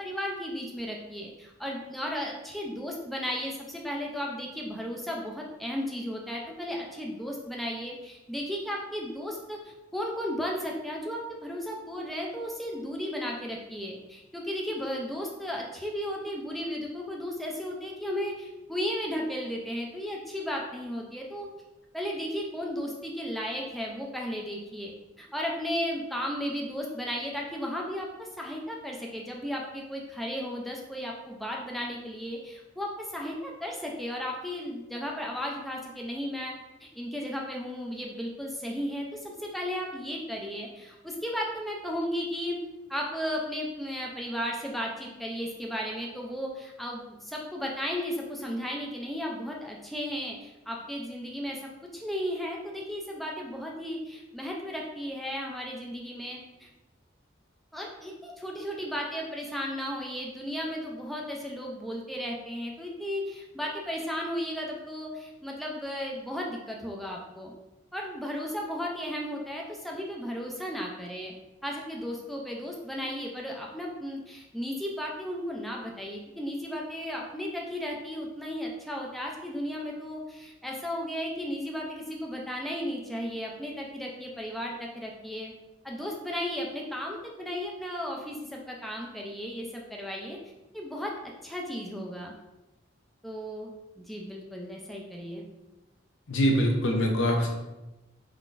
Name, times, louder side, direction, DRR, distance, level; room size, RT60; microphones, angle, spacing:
voice 1, 0.0-21.5 21.9-24.9 25.2-36.5 36.8-42.6 42.9-56.7 57.7-67.5 67.9-71.3 71.6-85.5 85.8-90.4 90.7-91.1 91.4-92.3 93.2-93.7 94.0-95.4, equal, ahead, -2 dB, 0.3 m, -35 dB
voice 2, 96.3-97.5, equal, 80° left, 2 dB, 0.7 m, -24 dB
3.7 x 3.3 x 2.5 m, 1.0 s
head